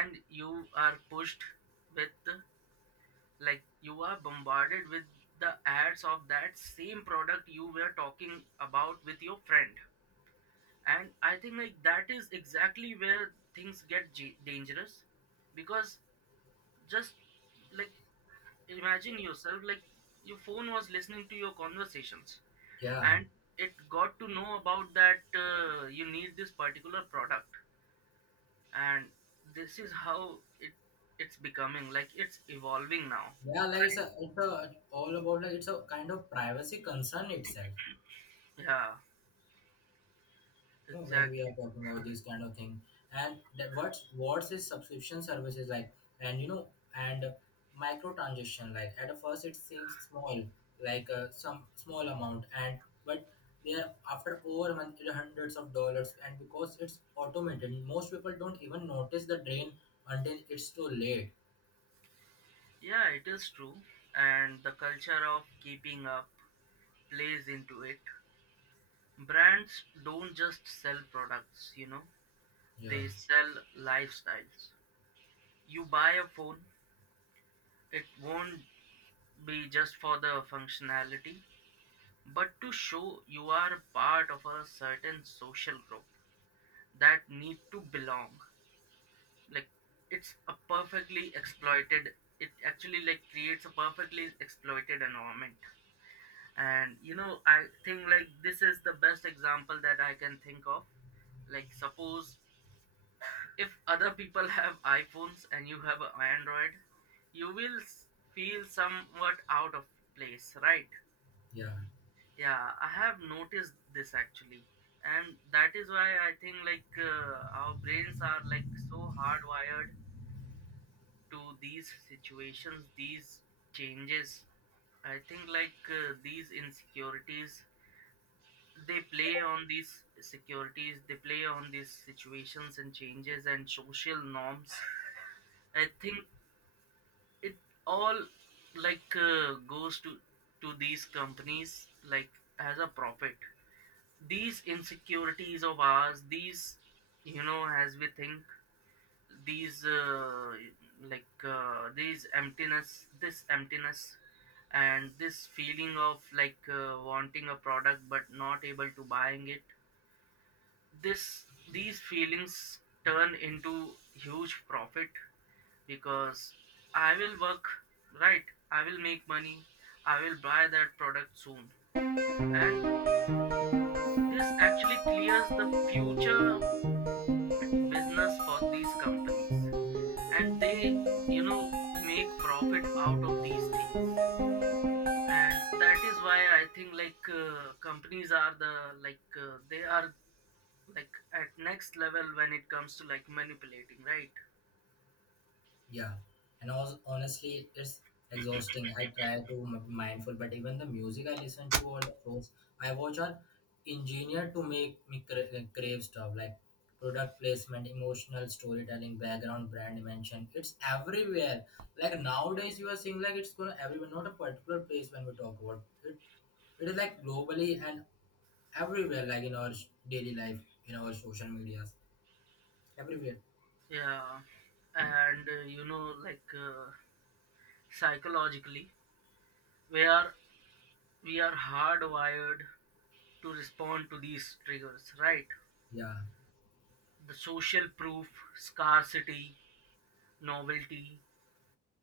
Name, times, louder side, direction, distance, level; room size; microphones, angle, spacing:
voice 1, 0.0-1.5 1.9-2.4 3.4-5.1 5.4-9.9 10.8-13.3 13.5-15.0 15.5-15.9 16.9-17.1 17.7-17.9 18.3-18.4 18.7-19.8 20.2-22.4 22.6-23.2 23.6-27.4 28.7-29.1 29.4-30.7 31.2-33.3 37.4-37.5 37.8-39.0 41.1-41.3 41.8-41.9 49.8-50.0 62.8-66.2 67.1-68.2 69.2-72.1 72.8-74.7 75.7-76.6 77.9-78.6 79.4-81.4 82.3-86.0 86.7-88.4 89.5-89.6 90.1-90.3 90.7-92.1 92.6-95.7 96.0-100.8 101.5-102.3 103.2-106.8 107.3-107.9 108.4-109.8 110.2-111.0 112.4-114.6 115.0-118.6 118.9-119.9 121.3-122.0 122.2-123.2 123.7-124.4 125.0-127.6 128.0-128.1 128.8-135.4 135.7-136.2 137.4-137.5 137.9-138.3 138.7-140.2 140.6-142.2 142.6-143.5 144.2-146.7 147.2-148.6 149.3-150.7 151.0-154.2 154.7-159.6 160.9-162.8 163.0-165.3 165.9-166.6 166.9-167.8 168.1-168.4 168.7-171.7 172.5-172.8 174.2-176.6 177.8-179.7 180.3-180.9 181.3-183.9 185.3-190.1 190.9-191.0 191.3-194.4 198.3-199.3 223.9-224.6 224.9-227.0 227.9-228.9 229.9-230.3 231.2-232.7 233.4-235.6 237.2-239.5 240.4-241.2, right 8 dB, 65° right, 0.9 m, -34 dB
voice 2, 22.8-23.1 33.4-37.7 40.9-42.8 43.1-45.9 46.2-47.4 47.7-50.5 50.8-52.8 53.1-53.3 53.6-59.7 60.1-61.3 72.8-73.1 111.5-111.9 117.2-117.3 117.6-119.4 119.8-120.8 129.3-129.5 195.9-196.2 196.6-198.0 198.3-202.5 202.8-203.4 203.9-206.5 207.0-216.2 216.8-218.0 218.7-221.9 223.0-223.4 225.0-225.1 235.9-236.3, left 5 dB, 55° left, 1.1 m, -38 dB
sound 1, 171.9-186.6, right 4 dB, 30° right, 0.8 m, -32 dB
2.4 x 2.1 x 2.7 m
cardioid pair, 90°, 30 cm